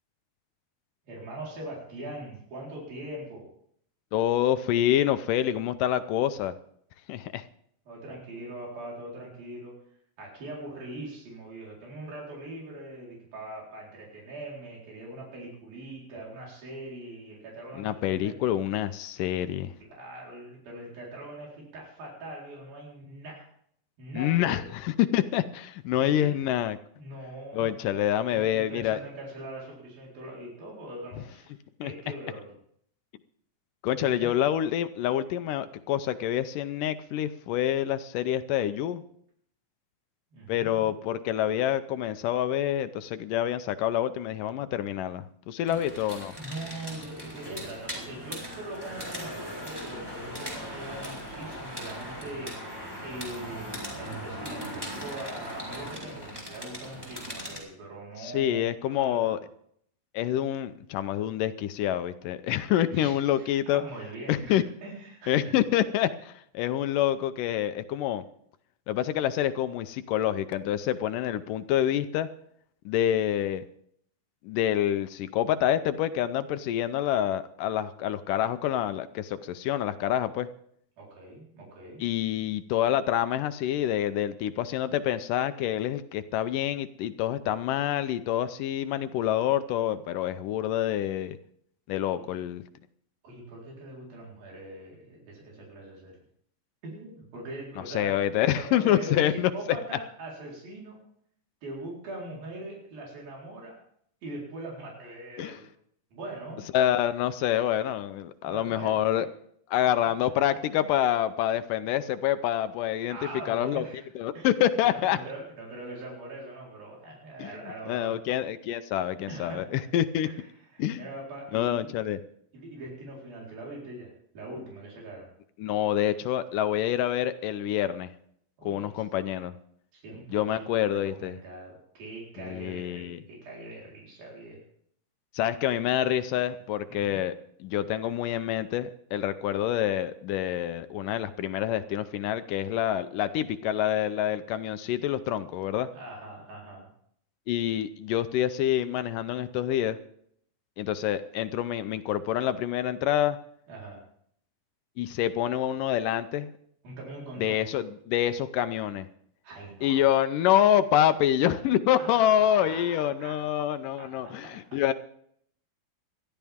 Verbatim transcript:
Hermano Sebastián, ¿cuánto tiempo? Todo fino, Feli, ¿cómo está la cosa? Todo tranquilo, papá, todo tranquilo. Aquí aburridísimo, viejo. Tengo un rato libre para entretenerme. Quería ver una peliculita, una serie y el catálogo de Una Netflix está... película o una serie. Claro, el- pero el catálogo de Netflix está fatal, viejo. No hay nada, nada que Nah. ver. No hay es nada. No, Cónchale, dame estoy, estoy ver, pensando en mira. cancelar la suscripción y todo, y todo porque no- ¿qué, qué veo aquí? Cónchale, yo la, ulti- la última que- cosa que vi así en Netflix fue la serie esta de You, Ujú. pero porque la había comenzado a ver, entonces ya habían sacado la última y dije, vamos a terminarla. ¿Tú sí la has visto o no? No, ¿de, de qué trata? Porque yo por lo menos tengo una costumbre que los productos que a mí me llaman muchísimo y la gente, eh, la gente sí, incluso a amigos que tengo, le ha gustado muchísimo la serie, pero Sí, no, es nunca la he como, visto. es de un, chamo, es de un desquiciado, ¿viste? Es un Ah, loquito. muy bien. Es un loco que es como, lo que pasa es que la serie es como muy psicológica, entonces se pone en el punto de vista de, del psicópata este, pues, que anda persiguiendo a, la, a, las- a los carajos con la, la- que se obsesiona, las carajas, pues. Ok, ok. Y toda la trama es así, de- del tipo haciéndote pensar que él es el que está bien y, y todos están mal y todo así manipulador, todo, pero es burda de, de loco. El, Oye, ¿por qué que le gustan a las mujeres esa, esa clase de serie? Porque, no o sé, sea, oíste, bueno, no el, el sé, no sé. psicópata asesino que busca mujeres, las enamora y después las mata. Eh, O bueno, sea, no sé, bueno, a lo bueno. mejor agarrando práctica para defenderse, pues, para poder Ah, identificar a los bueno. loquitos. No, no creo, no creo que sea por eso, no, pero bueno, a, lo a lo Bueno, mejor. ¿quién, quién sabe, quién sabe? Mira, papá, No, y, chale. y, y Destino Final, ¿te la viste ya? La última que sacaron. No, de hecho, la voy a ir a ver el viernes con unos Oye, compañeros. cien Yo por me ciento acuerdo, ¿viste? recomendado. Qué cague de, ri- Y qué cague de risa, viejo. sabes que a mí me da risa Ujú. porque yo tengo muy en mente el recuerdo de, de una de las primeras de Destino Final, que es la, la típica, la, de- la del camioncito y los troncos, ¿verdad? Ajá, ajá. Y yo estoy así manejando en estos días, y entonces entro, me, me incorporo en la primera entrada Ajá. y se pone uno delante Un camión con de tronco. esos, de esos camiones. Ay, Y no. yo, no, papi, y yo, no, hijo, no, no, no. Y yo,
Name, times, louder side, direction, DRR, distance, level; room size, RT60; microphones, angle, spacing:
voice 1, 1.1-3.5 7.9-9.8 10.2-18.3 19.8-23.5 24.0-24.7 26.0-26.4 27.0-27.9 28.3-31.6 31.8-32.5 34.1-34.3 40.3-40.9 45.7-45.8 46.4-59.4 62.9-65.6 81.0-82.1 92.2-92.3 93.2-96.2 96.8-98.2 98.6-101.0 101.6-103.8 104.2-105.6 106.1-106.6 108.4-109.3 110.0-110.1 113.1-114.0 114.3-114.6 114.9-118.1 119.3-119.8 120.3-122.0 122.5-125.3 128.6-129.0 129.9-134.6 136.9-137.2 145.9-146.9 153.7-154.0 156.8-157.6 159.4-160.0 162.0-163.6 164.0-164.9, right 1 dB, 85° right, -3 dB, 6.0 m, -42 dB
voice 2, 4.1-6.5 7.1-7.4 17.8-19.7 24.1-26.8 27.5-29.0 31.8-31.9 33.8-39.0 40.5-46.3 58.2-59.4 60.1-63.8 64.3-64.6 65.3-68.2 68.9-72.3 72.9-73.6 74.4-80.5 82.0-91.4 91.9-92.6 97.9-99.5 105.4-105.6 106.7-109.3 109.7-113.2 113.5-113.8 114.2-115.2 117.4-117.5 117.9-120.3 120.8-121.0 121.5-122.2 125.6-128.1 128.6-129.5 130.3-131.4 132.4-133.2 135.3-145.9 147.5-150.0 150.8-153.4 155.0-156.5 157.4-159.1 159.8-164.5 164.7-164.9, left 11 dB, 75° left, 12 dB, 2.2 m, -27 dB
sound 1, 45.7-57.6, equal, 5° right, 3.9 m, -39 dB
20.5 x 13.5 x 3.6 m, 0.66 s
omnidirectional pair, 4.0 m